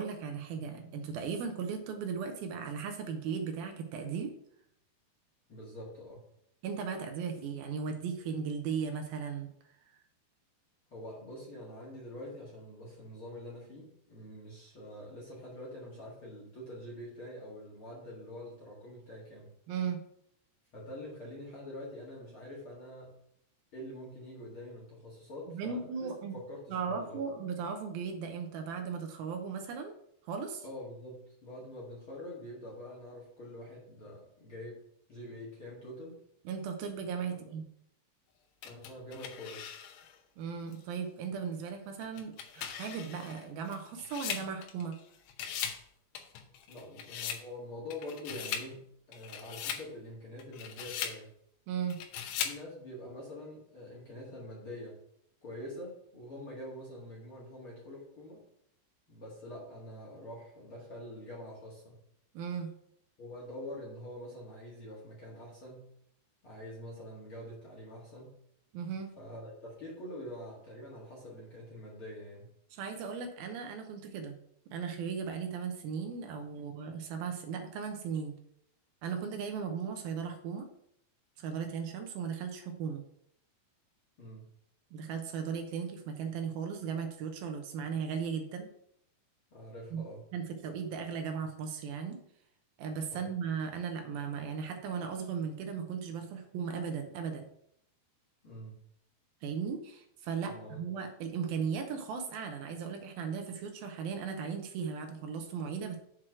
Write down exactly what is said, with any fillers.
اقول لك على حاجه، انتوا تقريبا كليه الطب دلوقتي بقى على حسب الجريد بتاعك التقدير. بالظبط اه. انت بقى تقديرك ايه؟ يعني يوديك فين، جلديه مثلا؟ هو بصي انا عندي دلوقتي عشان بس النظام اللي انا فيه مش آه، لسه لحد دلوقتي انا مش عارف التوتال جي بي بتاعي او المعدل اللي هو التراكمي بتاعي كام. امم. فده اللي مخليني لحد دلوقتي انا مش عارف انا ايه اللي ممكن يجي قدامي من التخصصات، فلسه ما بنتوا فكرتش في الموضوع ده. بتعرفوا بتعرفوا الجريد ده امتى؟ بعد ما تتخرجوا مثلا خالص؟ اه بالظبط، بعد ما بنتخرج بيبدأ بقى نعرف كل واحد جايب جي بي اي كام توتال. انت طب جامعه ايه؟ انا جامعة حورس. امم. طيب انت بالنسبه لك مثلا حابب بقى جامعه خاصه ولا جامعه حكومه؟ لا هو الموضوع برضو يعني ايه، آه، على حسب الامكانيات المادية شوية. امم. في ناس بيبقى مثلا آه، امكانياتها المادية كويسة وهم جابوا مثلا مجموع ان هم يدخلوا حكومة، بس لا انا راح دخل جامعة خاصة. امم. هو دور ان هو مثلا عايز يبقى في مكان احسن، عايز مثلا جودة تعليم احسن. امم. فالتفكير كله بيبقى تقريبا على حسب الامكانيات المادية يعني. مش عايزه اقول لك، انا انا كنت كده. انا خريجه بقالي ثماني سنين او سبع سنين، لا ثماني سنين. انا كنت جايبه مجموع صيدله حكومه، صيدله عين شمس، وما دخلتش حكومه. امم. دخلت صيدلي كلينيكي في مكان تاني خالص، جامعه فيوتشر، لو تسمع عنها، هي غاليه جدا. عارفها اه. كان في التوقيت ده اغلى جامعه في مصر يعني. آه، بس انا اه. ما انا لا ما ما- يعني حتى وانا اصغر من كده ما كنتش بدخل حكومه ابدا ابدا. امم. فاهمني؟ فلا، اه. هو الامكانيات الخاص اعلى. انا عايزه اقول لك، احنا عندنا في فيوتشر حاليا، انا اتعينت فيها بعد ما خلصت معيده،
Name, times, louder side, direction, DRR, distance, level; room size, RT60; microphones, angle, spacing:
voice 1, 0.0-4.3 6.6-9.5 9.8-10.0 19.7-20.0 25.5-26.4 26.7-29.9 30.2-30.6 36.5-37.7 40.4-44.9 51.7-52.0 62.3-62.7 68.7-69.1 72.7-74.3 74.7-78.3 79.0-80.7 81.4-83.0 84.9-88.7 89.9-90.0 90.3-92.2 92.8-97.5 99.4-106.0, right 6 dB, 75° right, 5 dB, 2.4 m, -37 dB
voice 2, 5.5-6.2 10.9-19.5 20.7-23.2 23.7-26.1 26.4-27.2 30.6-34.8 35.1-36.2 37.5-37.6 38.6-39.7 46.7-51.3 52.4-55.0 55.4-58.4 59.1-62.0 63.2-65.9 66.4-68.4 69.2-72.5 84.2-84.5 89.5-90.2 93.1-93.3 98.4-98.8 100.4-100.8, left 1 dB, 45° left, -5 dB, 1.8 m, -45 dB
sound 1, 38.6-40.2 40.7-40.8 42.0-45.0 45.3-45.8 46.2-47.5 47.9-48.7 49.1-49.9 50.4-51.2 51.9-52.6, left 8 dB, 80° left, 3.0 m, -39 dB
7.6 x 4.7 x 6.0 m, 0.71 s
omnidirectional pair, 4.9 m